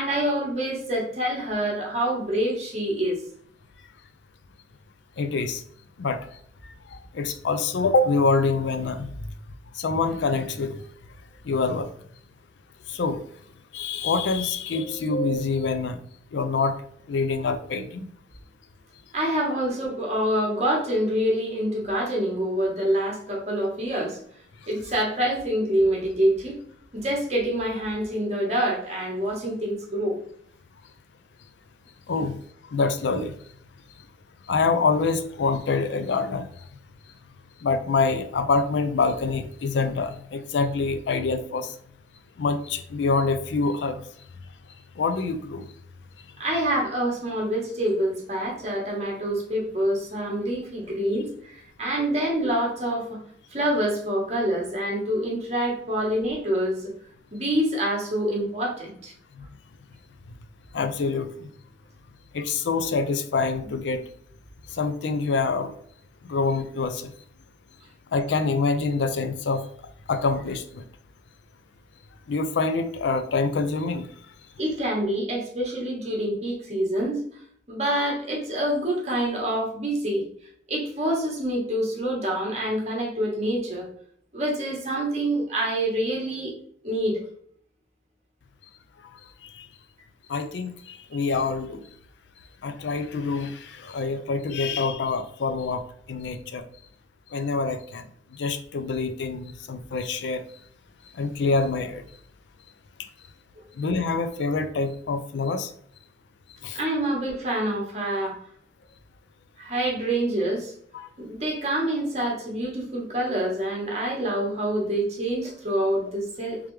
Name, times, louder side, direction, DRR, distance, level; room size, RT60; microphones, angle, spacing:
voice 1, 0.0-3.2 14.7-15.0 19.1-24.2 24.7-26.6 26.9-30.2 46.4-53.2 53.5-56.9 57.3-59.1 74.6-77.2 77.7-80.3 80.7-83.9 84.3-86.5 86.8-87.2 106.7-108.3 109.6-110.7 111.2-116.6, right 1 dB, 35° right, -1 dB, 1.1 m, -26 dB
voice 2, 5.2-5.6 6.0-6.3 6.9-9.1 9.8-10.8 11.4-11.9 12.9-13.2 13.7-16.0 16.3-16.8 17.1-18.0 32.1-32.3 32.7-33.3 34.5-36.5 37.6-41.7 42.4-44.0 45.0-45.7 60.7-61.5 62.3-64.0 64.7-65.7 66.3-67.1 68.1-69.6 70.1-70.8 72.3-74.1 89.4-89.7 90.3-91.8 92.6-95.8 96.1-96.6 97.3-98.1 98.4-100.4 101.1-102.0 103.8-105.7 106.6-106.8 110.9-111.1, left 4 dB, 65° left, 9 dB, 0.4 m, -26 dB
3.4 x 3.3 x 3.1 m, 0.64 s
head